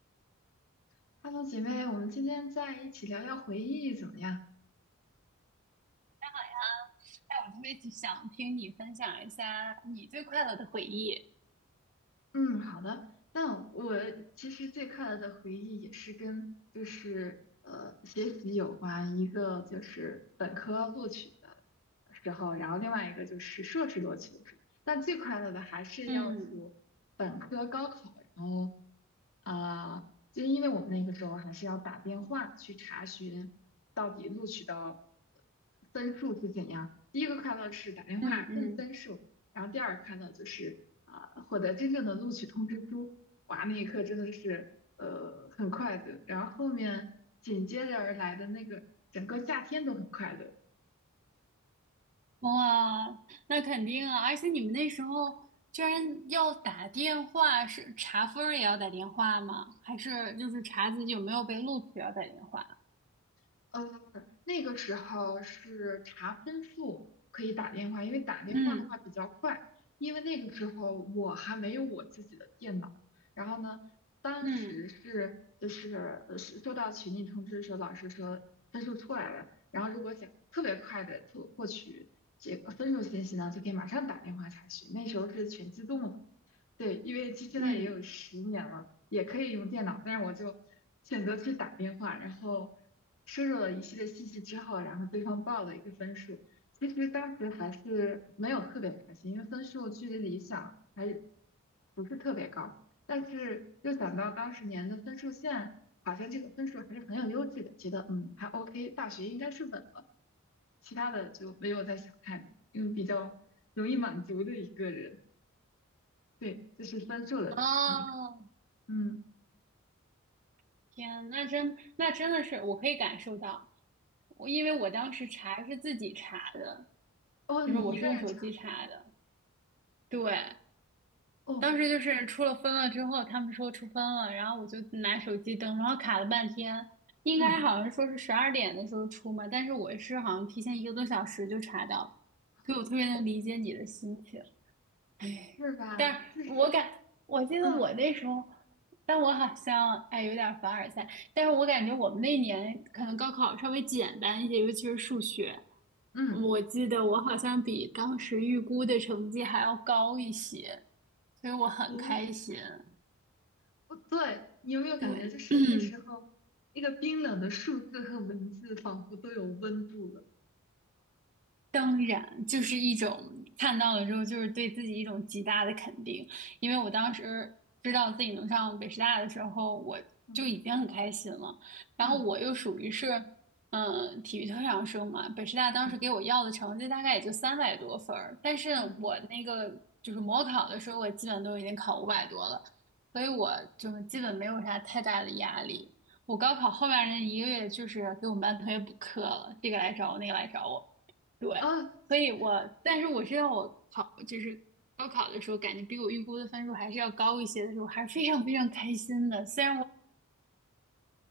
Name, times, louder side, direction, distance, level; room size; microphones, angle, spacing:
voice 1, 1.2-4.4 12.3-13.0 13.3-16.4 16.7-17.3 17.6-21.5 22.1-24.5 24.9-26.7 27.2-28.1 28.4-28.7 29.5-30.0 30.3-33.5 34.0-34.9 35.9-36.9 37.1-39.2 39.5-40.7 41.1-43.1 43.5-44.7 45.0-47.0 47.4-48.8 49.1-50.5 63.7-67.0 67.3-69.6 70.0-72.2 72.6-72.9 73.4-73.8 74.2-75.3 75.6-78.4 78.7-79.4 79.7-82.0 82.4-86.2 86.8-88.8 89.1-90.5 91.1-92.7 93.3-96.4 96.8-101.2 102.0-102.7 103.1-105.7 106.0-110.0 110.8-112.4 112.7-113.3 113.8-115.2 116.4-117.6 117.9-118.0 118.9-119.2 127.5-128.5 131.5-131.6 137.4-137.6 145.6-146.6 147.6-147.8 156.1-156.4 161.9-162.2 163.9-165.6 166.1-166.2 166.7-170.2 180.3-180.4 182.0-182.2 185.8-185.9 188.8-189.0 201.6-201.9, left 3 dB, 75° left, 1.7 m, -37 dB
voice 2, 6.2-11.2 26.1-26.6 38.2-38.8 52.4-55.4 55.7-62.7 68.5-68.9 74.4-74.7 87.6-87.9 117.6-118.4 121.0-123.6 124.4-126.8 127.7-129.0 130.1-130.6 131.6-136.9 137.2-142.1 142.7-144.5 145.2-145.6 146.0-147.0 147.3-148.6 149.1-155.6 156.3-160.8 161.4-162.8 165.0-165.2 165.5-165.9 171.7-177.5 177.8-180.0 180.3-183.3 183.7-192.6 193.1-195.9 196.3-200.8 201.4-201.6 202.1-204.6 205.0-209.8, right 4 dB, 35° right, 0.6 m, -32 dB
27.5 x 11.0 x 3.2 m
head